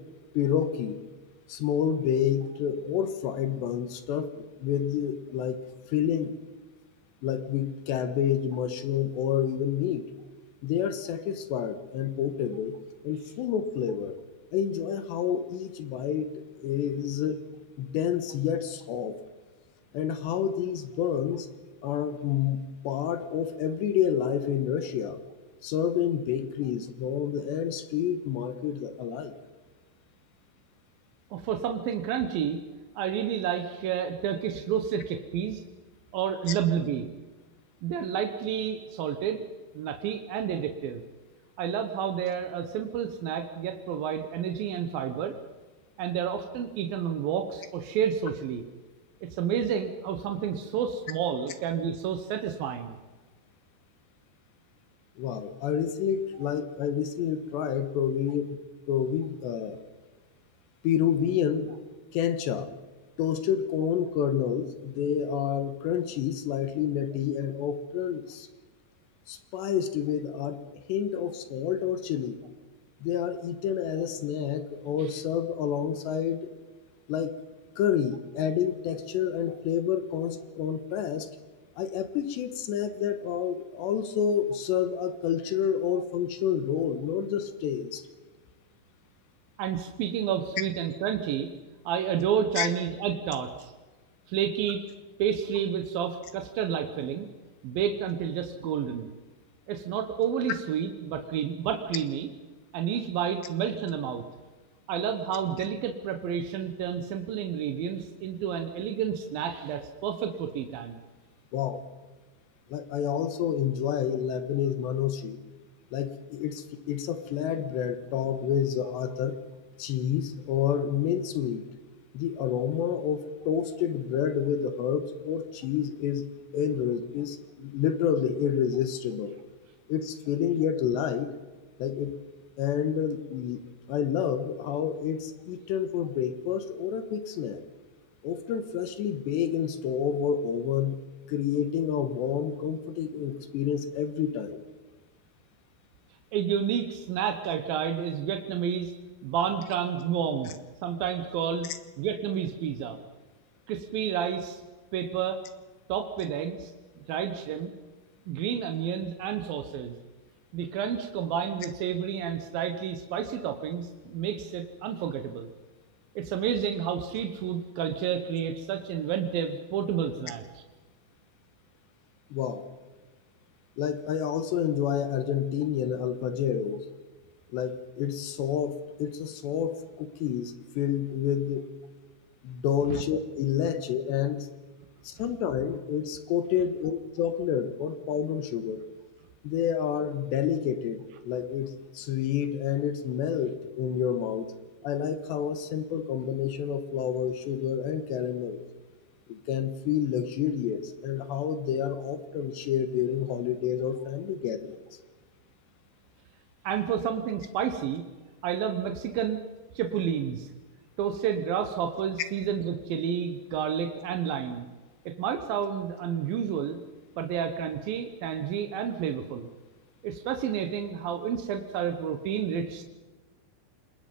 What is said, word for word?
pierogi, small baked or fried buns stuffed with uh, like filling like with cabbage, mushroom, or even meat. They are satisfied and portable and full of flavor. I enjoy how each bite is dense yet soft, and how these buns are mm, part of everyday life in Russia, served in bakeries, malls, and street markets alike. For something crunchy, I really like uh, Turkish roasted chickpeas or leblebi. They're lightly salted, nutty, and addictive. I love how they're a simple snack yet provide energy and fiber, and they're often eaten on walks or shared socially. It's amazing how something so small can be so satisfying. Wow, I recently like I recently tried Provi, Provi, uh, Peruvian cancha, toasted corn kernels. They are crunchy, slightly nutty, and often s- spiced with a hint of salt or chili. They are eaten as a snack or served alongside like curry, adding texture and flavor cons- contrast. I appreciate snacks that are also serve a cultural or functional role, not just taste. And speaking of sweet and crunchy, I adore Chinese egg tarts. Flaky pastry with soft custard like filling, baked until just golden. It's not overly sweet but, cream, but creamy, and each bite melts in the mouth. I love how delicate preparation turns simple ingredients into an elegant snack that's perfect for tea time. Wow. Like I also enjoy Lebanese manoshi. Like it's it's a flat bread topped with either cheese or mincemeat. The aroma of toasted bread with herbs or cheese is irre- is literally irresistible. It's filling yet light, like it, and uh, I love how it's eaten for breakfast or a quick snack, often freshly baked in stove or oven, creating a warm, comforting experience every time. A unique snack I tried is Vietnamese Ban Trang Nguyen, sometimes called Vietnamese pizza. Crispy rice, paper, topped with eggs, dried shrimp, green onions, and sauces. The crunch combined with savory and slightly spicy toppings makes it unforgettable. It's amazing how street food culture creates such inventive, portable snacks. Wow. Like I also enjoy Argentinian alfajores. Like it's soft, it's a soft cookies filled with dolce de leche, and sometimes it's coated with chocolate or powdered sugar. They are delicate, like it's sweet and it's melt in your mouth. I like how a simple combination of flour, sugar, and caramel can feel luxurious, and how they are often shared during holidays or family gatherings. And for something spicy, I love Mexican chapulines, toasted grasshoppers seasoned with chili, garlic, and lime. It might sound unusual, but they are crunchy, tangy, and flavorful. It's fascinating how insects are a protein rich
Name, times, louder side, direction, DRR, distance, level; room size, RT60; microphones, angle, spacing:
voice 1, 0.3-1.0 1.5-5.6 5.9-6.3 7.2-10.0 10.6-12.7 13.0-14.2 14.5-16.3 16.6-17.4 17.8-19.2 19.9-21.5 21.8-25.2 25.6-29.3 55.2-58.6 58.9-59.8 60.8-61.8 62.1-62.7 63.2-68.5 69.3-70.6 70.9-72.4 73.0-76.5 77.1-77.3 77.8-81.3 81.8-88.0 92.6-92.7 111.5-111.8 112.7-115.4 115.9-119.4 119.8-121.6 122.1-126.3 126.5-129.4 129.9-131.3 131.8-132.2 132.6-133.6 133.9-137.6 138.2-141.0 141.3-144.6 172.3-172.7 173.8-176.9 177.5-181.6 182.4-184.5 185.0-188.8 189.4-194.5 194.8-198.6 199.3-204.8, left 9 dB, 80° left, 10 dB, 3.5 m, -29 dB
voice 2, 31.3-32.6 33.0-35.6 36.1-37.1 37.8-39.4 39.7-41.0 41.6-45.3 46.0-48.6 49.2-53.0 85.9-86.0 89.6-91.5 91.9-93.7 94.3-94.8 95.2-97.3 97.6-99.1 99.7-102.3 102.7-104.2 104.9-111.0 146.3-148.9 149.2-150.6 150.8-151.7 152.0-153.0 153.7-154.6 154.9-155.4 155.9-157.7 158.3-160.0 160.5-165.5 166.2-170.6 182.9-183.0 206.6-208.0 208.4-209.4 209.8-210.5 211.0-214.7 215.1-216.8 217.2-219.5 220.0-222.8, right 8 dB, 70° right, 6 dB, 2.6 m, -30 dB
27.0 x 20.5 x 5.4 m, 1.3 s
omnidirectional pair, 5.0 m